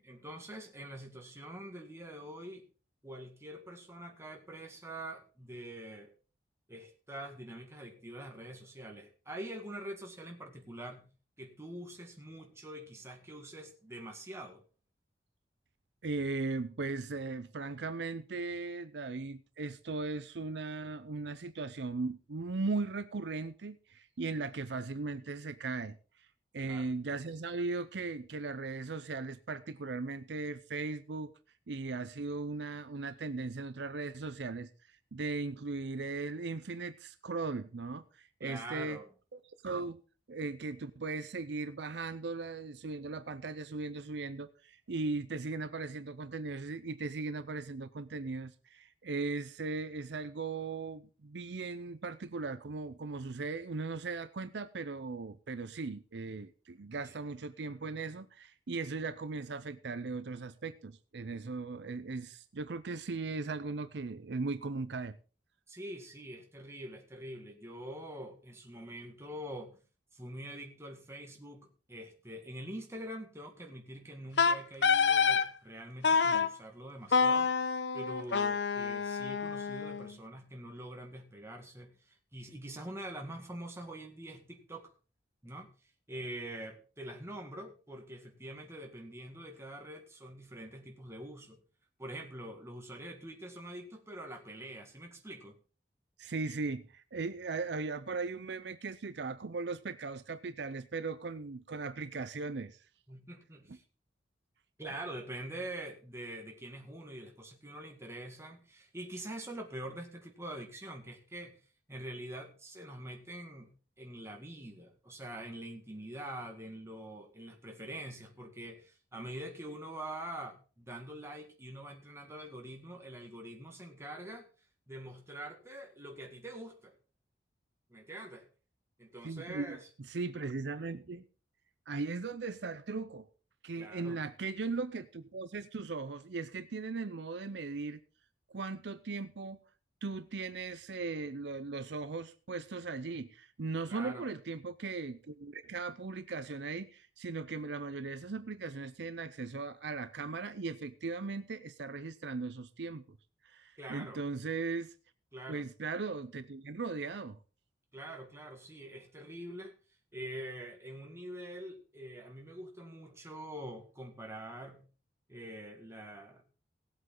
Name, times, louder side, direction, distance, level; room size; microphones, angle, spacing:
voice 1, 0.0-2.7 3.0-6.1 6.7-11.1 11.4-14.6 26.6-26.9 38.4-39.1 57.1-57.2 65.7-69.8 70.1-77.5 77.9-84.9 85.4-85.7 86.1-91.6 92.0-95.5 103.1-103.8 104.8-111.6 111.9-124.5 124.9-127.0 127.9-128.5 129.0-129.9 133.8-134.2 143.9-144.3 153.8-154.2 155.3-155.7 157.9-159.8 160.1-164.8 165.3-166.4, right 1 dB, 15° right, 2.0 m, -45 dB
voice 2, 16.0-26.0 26.5-31.3 31.7-34.7 35.1-39.0 39.3-40.0 40.3-65.2 96.2-102.8 129.2-131.2 131.9-133.3 133.6-138.0 138.5-139.6 140.0-153.2 153.4-154.9 155.5-157.4, right 3 dB, 70° right, 0.6 m, -38 dB
Wind instrument woodwind instrument, 74.4-75.5 76.0-76.5 77.1-80.1, left 5 dB, 75° left, 0.7 m, -28 dB
18.0 x 8.0 x 3.9 m
head